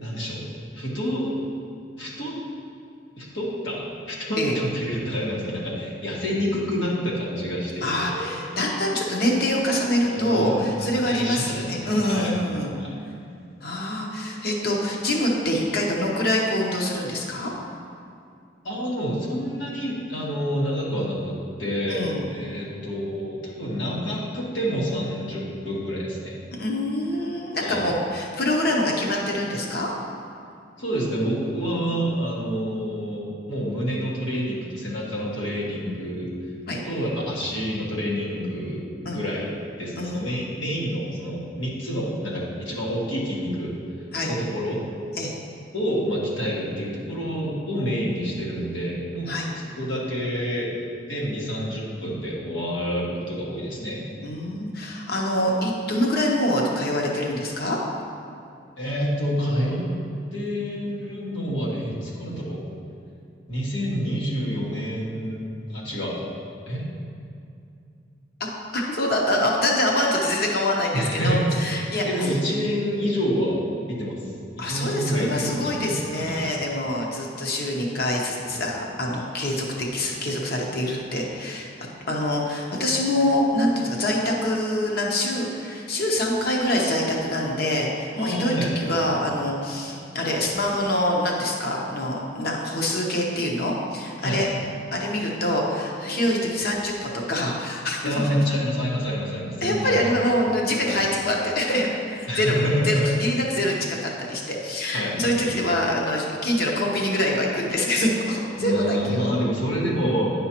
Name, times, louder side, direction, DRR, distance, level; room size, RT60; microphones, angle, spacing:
voice 1, 0.0-0.4 0.7-1.3 2.0-2.3 3.2-8.3 10.0-12.4 12.8-12.9 18.6-26.4 27.6-27.8 30.8-36.3 36.8-38.9 39.1-39.5 39.8-43.7 44.3-44.9 45.7-49.3 49.8-50.7 51.1-54.0 58.8-59.9 60.3-62.6 63.5-66.2 66.7-66.9 70.9-74.2 74.6-76.4 88.2-88.9 94.2-94.4 98.0-100.0 100.9-101.0 102.3-103.1 104.9-105.5 108.5-110.3, equal, 90° left, -5 dB, 1.6 m, -28 dB
voice 2, 7.8-12.7 13.6-17.5 21.9-22.2 26.5-29.9 36.7-36.8 39.0-39.2 40.0-40.3 44.1-44.3 45.2-45.4 49.3-49.5 54.2-57.8 68.4-72.1 74.6-81.7 82.1-94.5 94.9-98.3 99.6-102.6 102.8-109.3, left 1 dB, 55° left, -1 dB, 1.0 m, -25 dB
10.0 x 5.5 x 2.9 m, 2.4 s
head